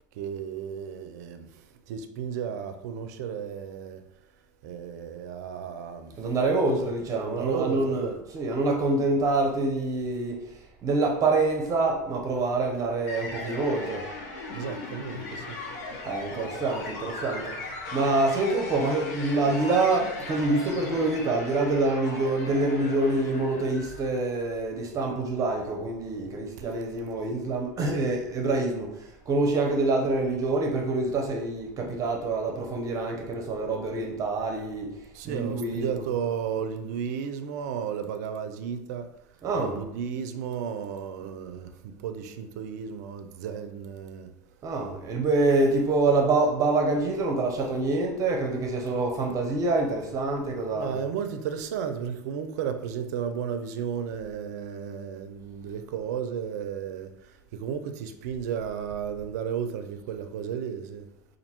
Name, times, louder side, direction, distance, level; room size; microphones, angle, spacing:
voice 1, 0.2-4.0 4.6-6.3 6.8-6.9 7.2-8.2 14.5-15.6 35.1-39.1 39.6-44.3 50.7-61.1, right 8 dB, 75° right, 0.5 m, -33 dB
voice 2, 6.2-10.4 10.8-14.1 16.1-35.0 35.2-36.0 39.4-39.8 44.6-51.0, right 2 dB, 40° right, 0.8 m, -26 dB
sound 1, 13.1-24.2, left 2 dB, 75° left, 0.9 m, -38 dB
5.2 x 2.6 x 2.9 m
hypercardioid pair, 100°, 9 cm